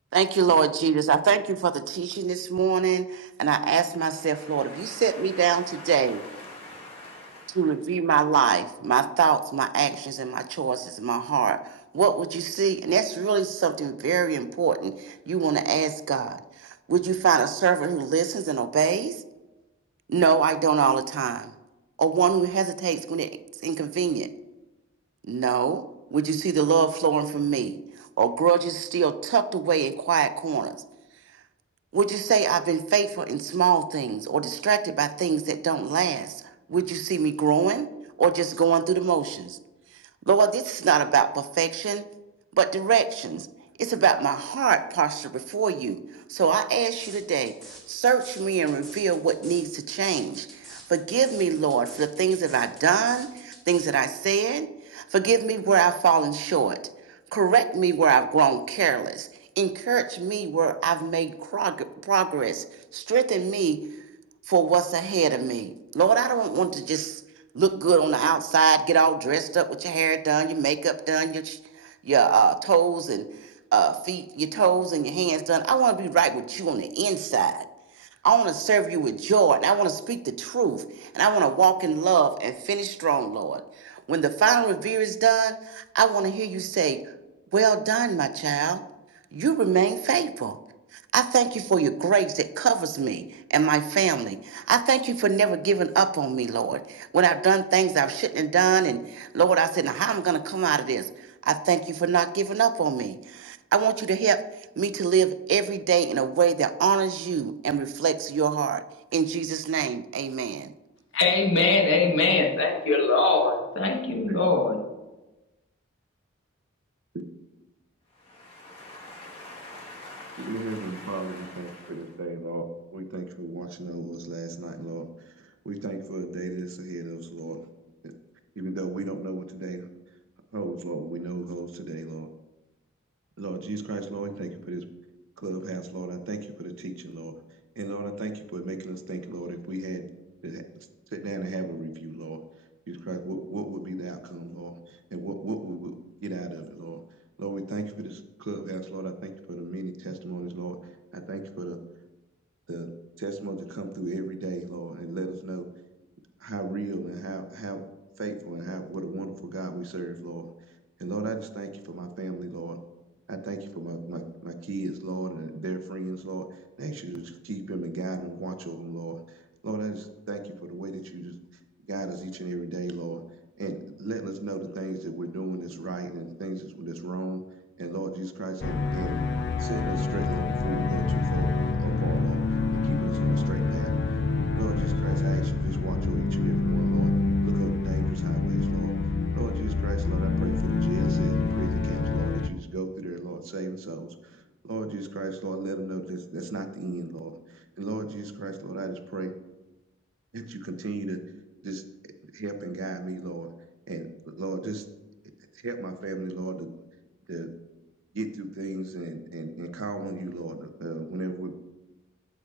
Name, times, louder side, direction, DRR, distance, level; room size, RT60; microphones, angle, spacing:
voice 1, 0.1-6.2 7.5-11.6 11.9-16.4 16.9-19.2 20.1-21.5 22.0-24.3 25.3-25.8 26.1-27.8 28.2-30.7 31.9-36.3 36.7-37.9 38.2-39.6 40.3-42.0 42.5-43.5 43.8-46.0 46.3-47.5 47.9-56.8 57.3-59.3 59.6-62.6 62.9-63.8 64.5-67.2 67.5-71.6 72.1-73.3 73.7-77.7 78.2-87.0 87.5-88.8 89.3-90.6 91.1-93.3 93.5-101.1 101.5-104.4 104.8-108.8 109.1-110.6, right 7 dB, 70° right, 15 dB, 0.3 m, -23 dB
voice 2, 4.3-7.6 118.3-121.9, left 1 dB, 30° left, -2 dB, 1.3 m, -44 dB
sound 1, 46.9-53.9, right 2 dB, ahead, 1.5 m, -46 dB
voice 3, 111.1-114.8, left 3 dB, 80° left, 2 dB, 1.2 m, -22 dB
voice 4, 120.4-127.6 128.0-128.1 128.6-129.9 130.5-132.3 133.4-134.9 135.4-137.3 137.8-140.1 140.4-140.6 141.1-142.4 142.9-145.9 146.2-147.0 147.4-151.8 152.7-152.9 153.2-155.7 156.4-157.8 158.2-160.5 161.0-162.8 163.3-171.3 171.8-173.2 173.6-177.4 177.8-179.2 179.6-181.5 181.8-184.2 184.5-187.1 187.4-188.9 189.3-199.3 200.3-201.2 201.6-203.5 203.9-204.8 205.6-206.7 207.3-207.5 208.1-211.5, right 2 dB, 90° right, 8 dB, 0.7 m, -35 dB
sound 2, 178.6-192.5, left 3 dB, 55° left, 0.4 m, -26 dB
8.0 x 8.0 x 2.4 m, 1.0 s
head